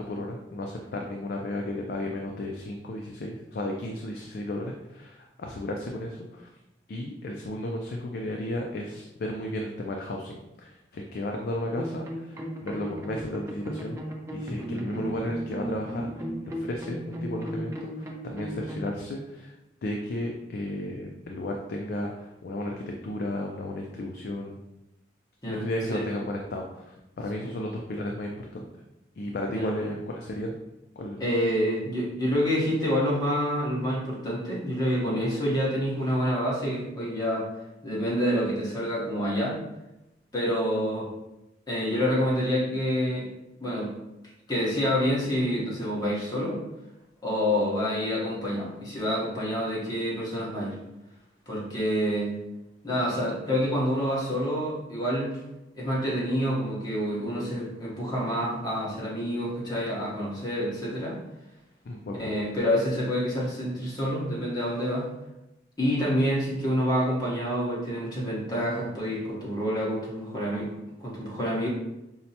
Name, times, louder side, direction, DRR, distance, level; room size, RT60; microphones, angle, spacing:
voice 1, 0.0-6.5 6.9-14.0 14.3-19.5 19.8-24.6 25.5-28.7 29.2-30.6 31.0-31.2 61.8-62.3, left 1 dB, 55° left, 1 dB, 0.4 m, -34 dB
sound 1, 11.8-18.9, equal, 15° right, 0.4 m, -36 dB
voice 2, 29.5-29.9 31.2-37.5 37.8-39.6 40.3-41.1 41.7-43.3 43.6-43.9 44.5-46.6 47.2-50.8 51.5-52.4 52.8-55.3 55.7-61.2 62.2-65.1 65.8-70.7 71.0-71.7, equal, 20° left, -6 dB, 1.0 m, -27 dB
5.3 x 2.1 x 2.8 m, 0.93 s
head